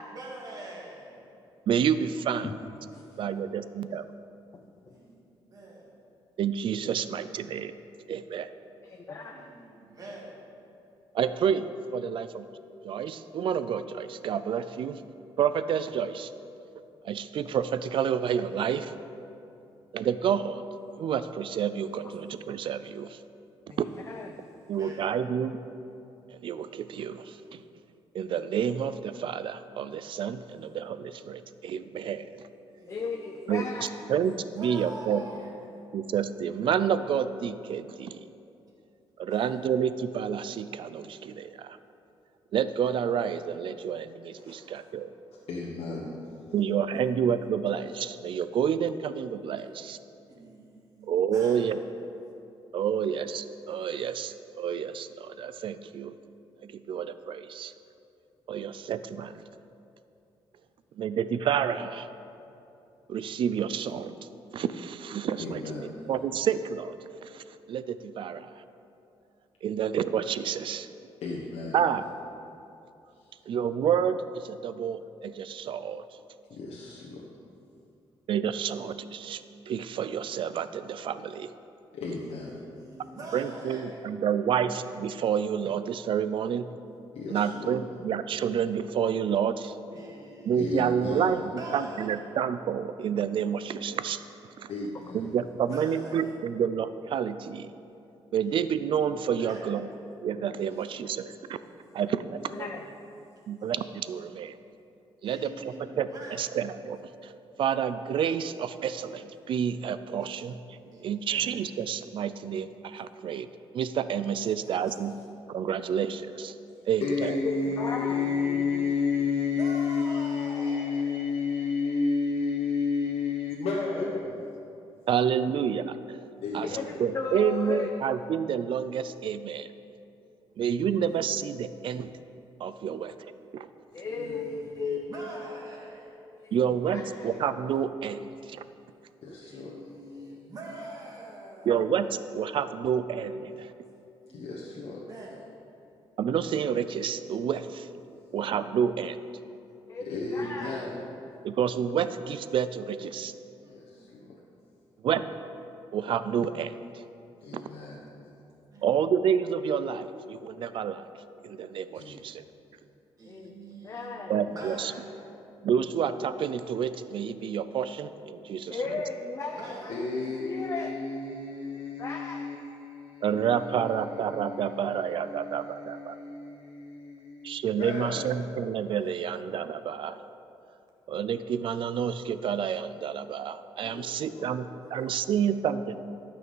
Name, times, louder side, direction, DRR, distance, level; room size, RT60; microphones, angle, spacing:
voice 1, 0.0-1.3 4.9-5.2 5.5-6.0 9.3-10.4 24.6-25.1 32.8-33.1 34.5-35.8 46.9-47.1 50.3-51.7 82.2-84.1 89.9-92.3 94.7-96.4 98.4-98.8 99.1-99.9 102.4-102.5 105.2-106.5 110.9-111.5 117.9-118.9 119.6-121.8 126.4-127.2 130.5-130.9 134.0-136.2 139.4-141.9 144.2-144.7 145.1-145.4 150.0-150.2 150.6-151.0 153.6-154.1 157.4-157.9 158.7-158.9 163.2-165.2 168.6-168.8 169.4-170.2 184.8-185.0, right 1 dB, 40° right, -2 dB, 1.8 m, -45 dB
voice 2, 1.7-2.5 3.2-4.0 6.4-7.7 8.1-8.5 11.1-12.5 12.8-14.9 15.4-16.3 17.0-18.9 19.9-20.6 21.0-23.2 24.7-25.6 26.3-27.6 28.1-32.4 33.5-35.2 35.9-38.2 39.2-41.8 42.5-45.1 46.5-50.0 51.0-51.8 52.7-56.1 56.7-57.7 58.5-59.4 61.0-62.1 63.1-64.1 64.5-65.8 66.1-67.0 67.2-68.5 69.6-70.9 71.7-72.0 73.5-76.0 78.3-79.4 79.7-81.5 83.3-86.7 87.3-89.8 90.5-91.4 91.7-94.2 94.6-94.7 95.1-97.7 98.3-99.9 100.2-101.6 101.9-102.7 103.5-104.6 105.2-106.1 106.4-107.3 107.6-110.6 111.0-113.5 113.7-115.2 115.5-116.6 116.9-117.4 125.1-126.2 126.5-126.7 127.0-129.7 130.6-132.1 132.6-133.1 133.5-133.7 136.5-138.6 141.7-142.1 142.3-143.7 146.2-147.9 148.3-149.2 151.4-153.3 155.0-155.3 155.9-157.0 157.5-157.6 158.8-161.1 161.4-162.4 164.3-164.9 165.6-168.8 173.2-176.2 177.4-180.2 181.1-186.0, right 8 dB, 55° right, 13 dB, 0.4 m, -29 dB
voice 3, 9.1-9.4 23.7-24.4 32.9-34.0 102.5-102.8 117.4-118.3 124.0-124.1 126.6-127.9 133.9-135.5 135.9-137.4 149.9-150.8 163.3-163.6 163.8-164.4 168.7-170.1 170.4-170.9 172.0-172.6, left 4 dB, 30° left, 3 dB, 0.5 m, -36 dB
voice 4, 44.4-44.9 45.5-46.2 65.4-65.9 71.2-71.7 76.5-77.3 81.9-82.6 87.1-87.7 90.5-91.4 94.7-95.3 100.6-100.7 117.0-124.1 126.4-126.9 134.2-134.4 139.2-139.8 144.3-145.0 150.0-151.0 153.6-154.4 157.4-158.2 161.9-162.2 169.9-178.4 183.8-184.5, left 5 dB, 80° left, -4 dB, 1.1 m, -32 dB
12.5 x 6.0 x 5.4 m, 2.7 s
wide cardioid pair, 165°, 10 cm